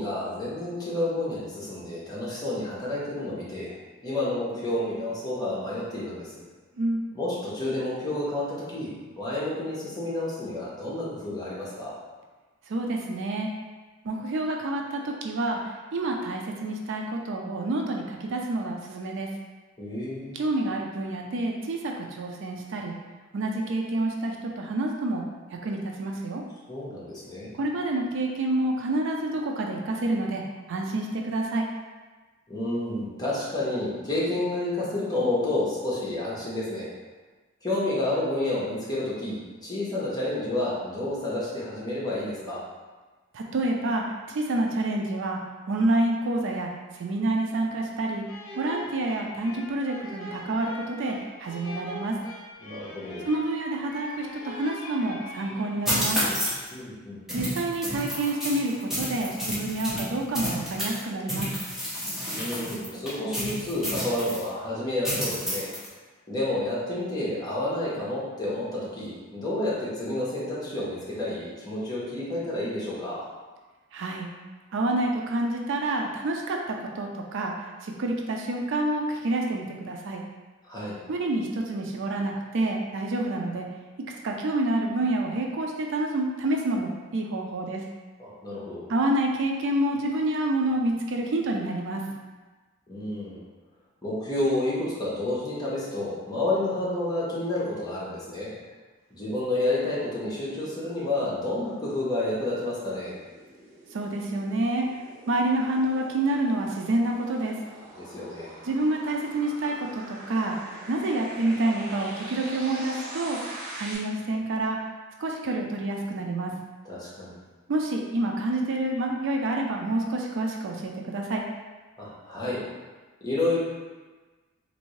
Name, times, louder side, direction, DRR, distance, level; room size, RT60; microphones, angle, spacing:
voice 1, 0.0-3.7 4.0-6.3 7.1-12.0 19.8-20.4 26.7-27.6 32.5-36.9 37.6-42.6 52.6-53.3 56.7-57.2 62.3-65.7 66.3-73.3 80.6-81.0 88.2-88.9 92.9-93.4 94.0-98.5 99.1-103.2 108.0-108.5 116.8-117.3 122.0-122.6 123.2-123.6, left 1 dB, 20° left, -7 dB, 0.9 m, -30 dB
voice 2, 12.7-13.5 14.0-19.3 20.3-22.9 23.3-25.2 25.6-26.4 27.6-30.4 30.7-31.7 43.3-45.4 45.7-46.7 47.0-48.2 48.5-52.2 53.3-56.2 57.3-61.5 73.9-74.3 74.7-77.5 77.8-80.2 81.1-83.6 84.2-87.8 88.9-92.1 103.9-104.9 105.3-107.6 108.6-110.6 110.9-113.4 113.8-114.8 115.2-116.6 117.7-121.4, right 2 dB, 65° right, 1 dB, 0.4 m, -28 dB
sound 1, 48.3-56.3, left 1 dB, 75° left, 0.6 m, -43 dB
sound 2, 55.9-56.7 57.3-61.0 61.3-64.4 65.0-65.9, equal, ahead, 0.8 m, -30 dB
sound 3, 100.9-114.0, right 1 dB, 45° right, 1.0 m, -44 dB
3.4 x 2.7 x 3.1 m, 1.3 s
head